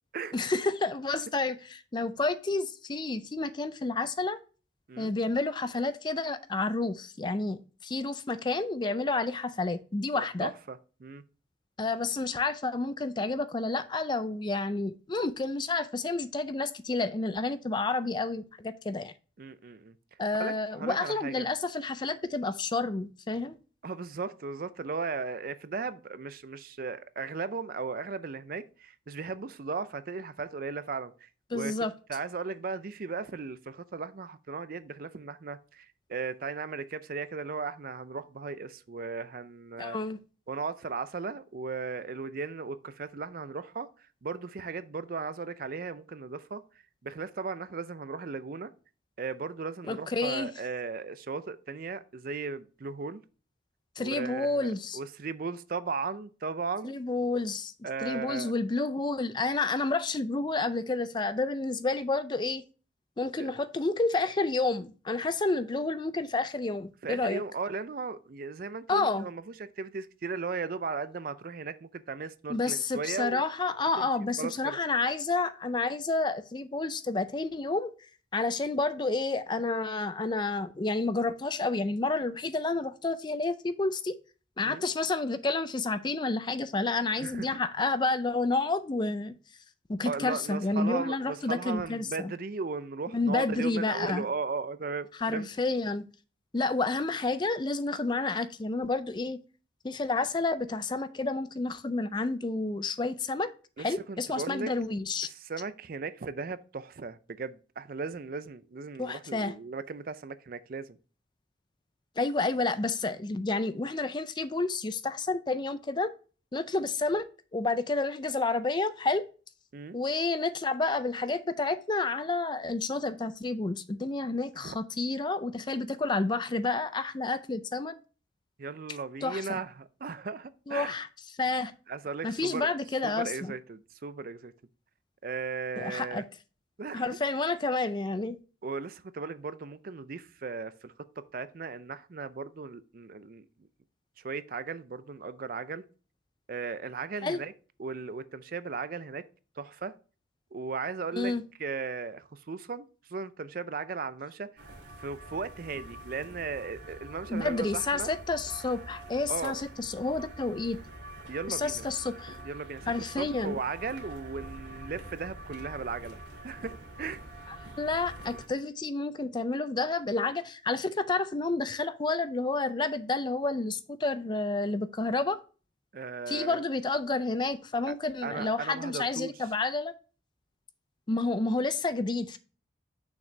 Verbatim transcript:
بص طيب، لو بارتيز في في مكان في العسلة، آه، مم. بيعملوا حفلات كده على الروف، يعني في روف مكان بيعملوا عليه حفلات، دي طب واحدة. تحفة. مم. آه، بس مش عارفة ممكن تعجبك ولا لأ، لو يعني ممكن مش عارف، بس هي مش بتعجب ناس كتير لأن الأغاني بتبقى عربي قوي وحاجات كده يعني. مم. مم. هقولك أه هقولك على وأغلب حاجة. للأسف الحفلات بتبقى في شرم، فاهم؟ اه بالظبط بالظبط، اللي هو في دهب مش مش اغلبهم او اغلب اللي هناك مش بيحبوا الصداع، فهتلاقي الحفلات قليله فعلا. وكنت بالظبط. عايز اقول لك بقى، ضيفي بقى في ال- في الخطه اللي احنا حطيناها ديت، بخلاف ان احنا آه، تعالي نعمل ريكاب سريع كده، اللي هو احنا هنروح بهاي اس وهن اه. ونقعد في العسلة والوديان والكافيهات اللي احنا هنروحها. برضو في حاجات برضو انا عايز اوريك عليها ممكن نضيفها، بخلاف طبعا ان احنا لازم هنروح اللاجونة. آه، برضو لازم نروح اوكي. آه، شواطئ تانية زي بلو هول و... ثري بولز. وثري بولز طبعا طبعا. ثري بولز ثري بولز آه، والبلو هول، انا انا ما رحتش البلو هول قبل كده، فده بالنسبه لي برضو ايه، ممكن نحطه ممكن في اخر يوم. انا حاسه ان البلو هول ممكن في اخر يوم، في ايه اخر يوم، رايك؟ اه لان هو زي ما انت قلت هو اه. ما فيهوش اكتيفيتيز كتيره، اللي هو يا دوب على قد ما هتروحي هناك ممكن تعملي سنوركلينج بس شويه و... بصراحه اه اه وتمشي بس خلاص بصراحه كده. انا عايزه انا عايزه ثري بولز تبقى تاني يوم، علشان برضو ايه، انا انا يعني ما جربتهاش قوي، يعني المره الوحيده اللي انا رحتها فيها اللي هي ثري بولز دي، ما مم. قعدتش مثلا بتتكلم في ساعتين ولا حاجه، فلا انا عايزه اديها حقها بقى، اللي هو نقعد و... اه وكانت لا، كارثه، نصحى يعني اليوم اللي لها انا روحته نصحى ده لها كان من كارثه. بدري ونروح من نقعد اليوم بدري من اوله. بقى، اه اه تمام فهمت. حرفيا. لا واهم حاجه لازم ناخد معانا اكل، يعني انا برضو ايه، في في العسله بتاع سمك كده، ممكن ناخد من عنده شويه سمك لسه حلو كنت اسمه اسماك بقول لك، درويش. السمك هناك في دهب تحفه بجد، احنا لازم لازم لازم نروح تحفه. المكان بتاع السمك هناك لازم. ايوه ايوه، لا بس يعني واحنا رايحين ثري بولز يستحسن تاني يوم كده نطلب السمك، وبعد كده نحجز العربيه حلو، امم. ونطلع بقى بالحاجات بتاعتنا على الشاطئ بتاع ثري بولز. الدنيا هناك خطيره، وتخيل بتاكل على البحر بقى احلى اكلة سمك. يلا تحفه. بينا. تحفة. عايز اقول لك مفيش سوبر بعد كده سوبر أصلا. اكزايتد سوبر اكزايتد. آه... حقك. حرفيا وأنا كمان يعني. ولسه كنت بقولك برضو ممكن نضيف آه، في الخطة بتاعتنا ان احنا برضو ن- ن- شوية عجل، برضو نأجر عجل. آه، العجل حلو. هناك وال- والتمشية بالعجل هناك تحفة. وعايز اقول لك امم. آه، خصوصا خصوصا التمشية بالعجل على الممشى في, في وقت هادي، لان آه، الممشى لما بيبقى بدري الساعة زحمة. ستة الصبح، ايه الساعة اه ستة الصبح هو ده التوقيت. يلا الساعة ستة بينا. الصبح. يلا بينا ستة الصبح حرفيا. وعجل ونلف دهب كلها بالعجلة. أحلى اكتيفيتي ممكن تعمله في دهب العجل، على فكرة تعرف إنهم دخلوا حوار اللي هو الرابت ده، اللي هو السكوتر آه، اللي بالكهرباء، في آه، برضه بيتأجر هناك، فممكن انا لو انا ما حد مش عايز يركب حضرتوش. عجلة. ما هو ما هو لسه جديد،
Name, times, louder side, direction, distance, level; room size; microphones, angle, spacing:
voice 1, 0.3-4.4 5.0-10.5 11.8-19.1 20.2-23.5 31.5-31.9 39.8-40.2 49.9-50.5 54.0-55.0 56.8-57.7 58.0-62.6 63.2-67.4 68.9-69.3 72.5-77.9 78.3-84.2 84.6-89.3 89.9-92.3 93.1-94.3 95.2-96.0 96.5-99.4 99.8-103.5 103.8-105.3 109.0-109.5 112.2-116.1 116.5-119.2 119.9-127.9 129.2-129.6 130.7-131.1 131.4-131.7 132.2-133.5 135.8-136.2 136.9-138.4 147.2-147.4 151.1-151.4 157.3-160.8 161.5-162.4 162.9-163.6 167.8-175.4 176.3-179.9 181.1-182.4, left 3 dB, 25° left, 0.4 m, -30 dB
voice 2, 10.1-11.2 19.4-20.0 20.4-21.5 23.8-40.0 40.5-43.9 44.2-46.6 47.0-48.7 49.2-53.2 54.0-57.0 57.8-58.5 63.4-63.5 67.0-73.4 74.0-74.8 84.6-84.8 87.1-87.5 90.0-95.5 103.8-104.7 105.3-111.0 119.7-120.0 124.6-124.8 128.6-131.0 131.9-132.7 133.0-134.5 135.2-136.2 136.8-137.2 138.6-143.4 144.2-145.8 146.5-147.5 147.8-149.2 149.6-149.9 150.5-151.3 151.6-154.5 155.0-158.1 159.3-159.6 161.3-161.9 162.4-166.2 166.4-167.2 175.9-176.6 177.9-178.0 178.2-179.3, right 4 dB, 45° right, 0.4 m, -36 dB
sound 1, 154.6-168.5, right 1 dB, 70° right, 2.5 m, -46 dB
6.6 x 5.9 x 3.2 m
head